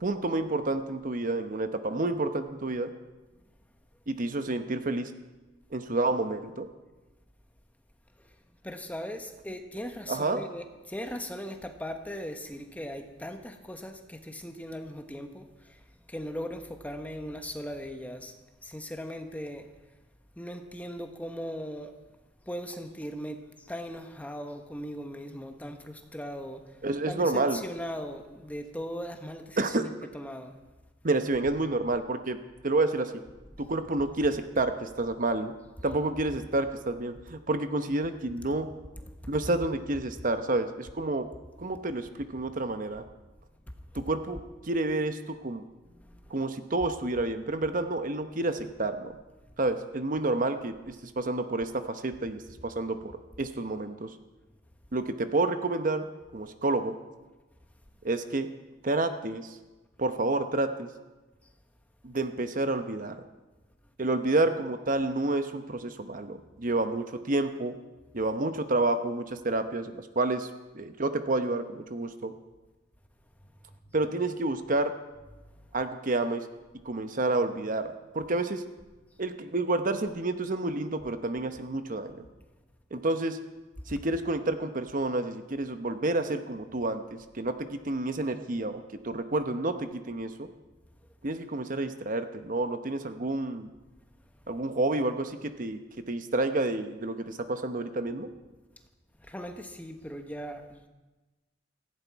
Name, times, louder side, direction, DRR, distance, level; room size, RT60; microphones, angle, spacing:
voice 1, 0.0-2.9 4.1-5.1 5.7-6.7 10.1-10.4 26.8-27.6 29.6-29.9 31.0-32.4 32.6-33.1 33.6-35.5 35.8-38.7 39.3-41.3 41.6-43.0 43.9-44.4 44.6-45.6 46.3-49.1 49.6-53.1 53.4-54.1 54.9-56.0 56.3-56.9 58.0-58.5 58.8-59.6 60.0-60.9 62.0-63.2 64.0-67.7 68.1-70.5 70.7-72.3 73.9-74.9 75.7-76.5 76.8-78.6 79.2-82.3 82.9-83.4 83.9-90.5 91.2-93.7 94.5-95.8 96.1-98.3, right 2 dB, 45° right, 9 dB, 0.9 m, -29 dB
voice 2, 8.6-18.4 18.6-19.7 20.4-22.0 22.4-30.6 32.7-32.8 33.5-33.8 35.8-36.0 39.0-39.1 43.6-44.1 45.8-46.5 46.7-46.9 48.4-48.5 49.4-49.7 74.0-74.1 75.3-75.8 83.9-84.0 99.2-100.9, equal, 10° left, 6 dB, 1.1 m, -39 dB
17.0 x 15.0 x 4.7 m, 1.2 s
head